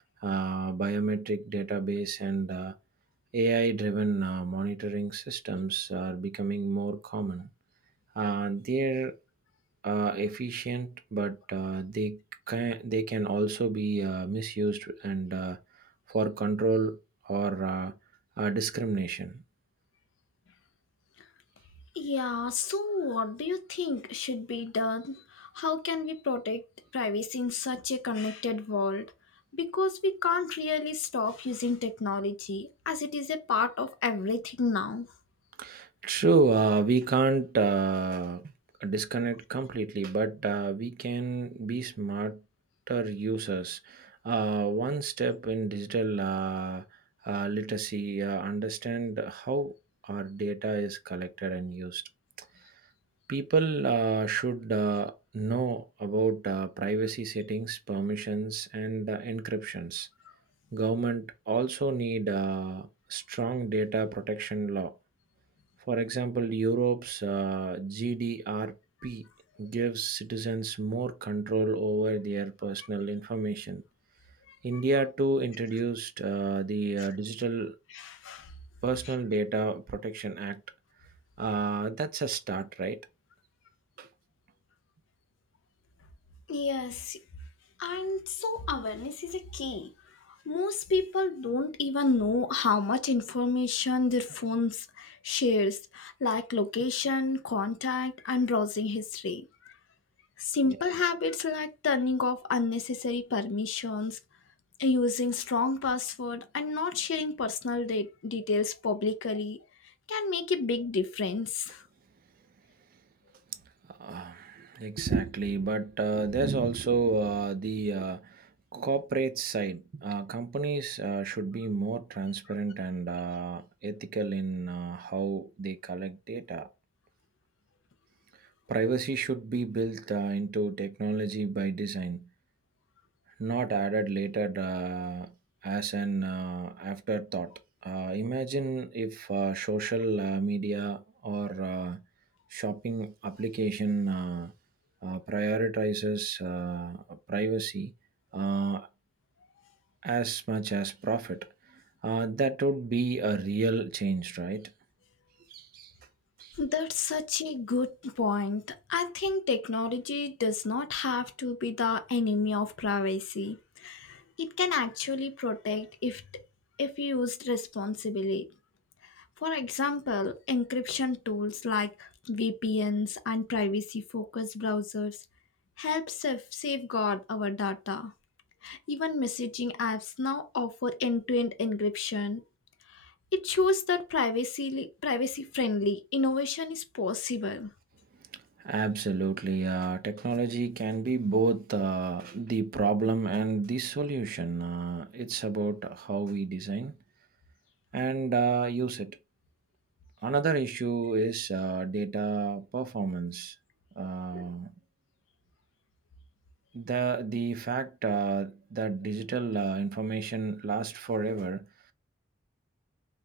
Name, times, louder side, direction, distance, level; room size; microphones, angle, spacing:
voice 1, 0.2-2.7 3.3-7.5 8.2-9.1 9.8-12.2 12.5-15.6 16.1-17.0 17.2-17.9 18.4-19.4 35.6-38.5 38.8-42.4 42.9-46.8 47.2-49.7 50.0-52.0 53.3-60.1 60.7-64.9 65.9-68.8 69.0-69.2 69.6-73.8 74.6-77.7 78.8-80.6 81.4-83.0 84.0-84.1 100.7-100.8 113.9-118.5 118.7-126.7 128.7-132.3 133.4-135.3 135.6-137.5 137.8-142.0 142.5-144.5 145.0-147.9 148.3-148.9 150.0-151.4 152.0-154.7 155.5-155.9 156.4-156.6 188.6-196.9 197.9-199.2 200.2-203.5 204.0-204.7 206.7-211.7, right 4 dB, 50° right, 0.4 m, -30 dB
voice 2, 22.0-26.6 26.9-29.1 29.5-35.1 74.7-74.8 77.0-77.1 77.9-78.5 86.5-87.2 87.8-89.9 90.5-99.7 100.4-104.2 104.8-109.6 110.1-111.8 156.6-158.6 158.9-166.2 166.8-168.5 169.4-175.2 175.8-178.1 178.6-182.4 183.3-187.7 204.3-204.5, left 4 dB, 90° left, 0.5 m, -30 dB
2.7 x 2.4 x 3.2 m
head